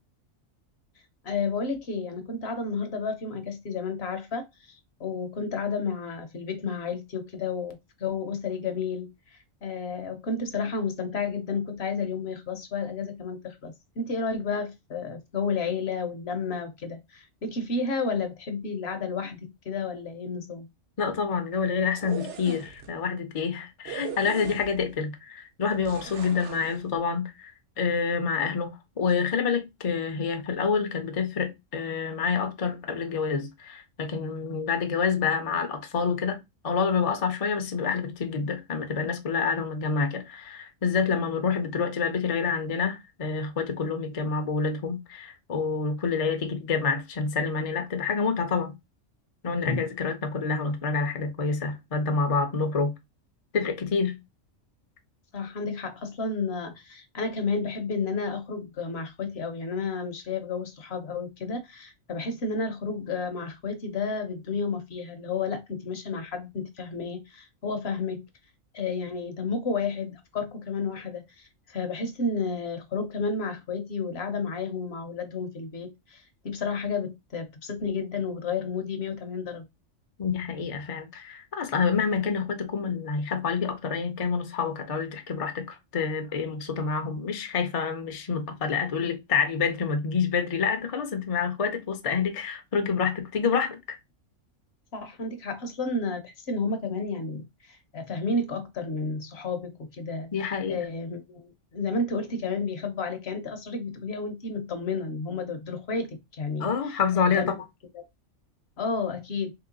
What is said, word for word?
أه بقولك ايه، انا كنت قاعده النهارده بقى في يوم اجازتي زي ما انت عارفه. وكنت قاعده مع في البيت مع عيلتي وكده، وفي جو اسري جميل. أه وكنت بصراحه مستمتعه جدا، وكنت عايزه اليوم ما يخلصش ولا الاجازه كمان تخلص. انت ايه رايك بقى في في جو العيله واللمه وكده؟ ليكي فيها ولا بتحبي القعده لوحدك كده، ولا ايه النظام؟ لا طبعا جو العيلة أحسن بكتير. وحدة إيه؟ الوحدة دي حاجة تقتل. الواحد بيبقى مبسوط جدا مع عيلته طبعا. آه، مع أهله. وخلي بالك، آه، هي في الأول كانت بتفرق آه، معايا أكتر قبل الجواز. لكن بعد الجواز بقى مع الأطفال وكده الموضوع بيبقى أصعب شوية، بس بيبقى أحلى بكتير جدا لما تبقى الناس كلها قاعدة ومتجمعة كده. بالذات لما بنروح دلوقتي بقى بيت العيلة عندنا، آه، اخواتي كلهم يتجمعوا بولادهم، وكل العيلة تيجي تتجمع عشان تسلم علينا. لا بتبقى حاجة متعة طبعا. نقعد نراجع ذكرياتنا كلها ونتفرج على حاجة كويسة، نتغدى مع بعض، نخرج. تفرق كتير. صح، عندك حق اصلا. آه، انا كمان بحب ان انا اخرج مع اخواتي قوي، يعني انا مش ليا في جو الصحاب قوي كده. فبحس ان انا الخروج آه، مع اخواتي ده بالدنيا وما فيها، اللي هو لا انت ماشيه مع حد انت فاهماه، هو فاهمك. آه، يعني دمكم واحد، افكاركم كمان واحده. فبحس ان الخروج كمان مع اخواتي والقعده معاهم ومع اولادهم في البيت، دي بصراحه حاجه بت- بتبسطني جدا وبتغير مودي مية وتمانين درجه. دي حقيقة فعلا. اصلا مهما كان اخواتك هم اللي هيخافوا عليكي اكتر، ايا كان من اصحابك هتقعدي تحكي براحتك، تبقي مبسوطة معاهم، مش خايفة مش متأخرة، لا تقول لك تعالي بدري ما تجيش بدري، لا انت خلاص انت مع اخواتك وسط اهلك، خرجي براحتك وتيجي براحتك. صح، عندك حق اصلا. تحس ان هما كمان يعني فاهمينك اكتر من صحابك وكده. دي حقيقة. آم، زي ما انت قلتي كمان بيخبوا عليك، يعني انت اسرارك بتقوليها وانت مطمنه ان هما دول دول اخواتك يعني. اه حافظوا آه، عليها زمان طبعا. كده. اه اكيد.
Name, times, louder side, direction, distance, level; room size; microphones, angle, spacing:
voice 1, 1.2-9.1 9.6-20.7 49.6-49.8 55.3-68.3 68.7-71.2 71.7-79.6 94.9-107.5 107.9-108.0 108.8-109.5, left 4 dB, 60° left, 0.9 m, -31 dB
voice 2, 21.0-36.4 36.6-48.7 49.4-52.9 53.5-54.2 80.2-94.0 100.3-100.8 106.6-107.5, left 5 dB, 40° left, 0.5 m, -27 dB
sound 1, 21.9-22.9 23.8-24.9 25.8-26.8, right 9 dB, 65° right, 1.0 m, -39 dB
3.1 x 2.9 x 3.8 m
omnidirectional pair, 1.3 m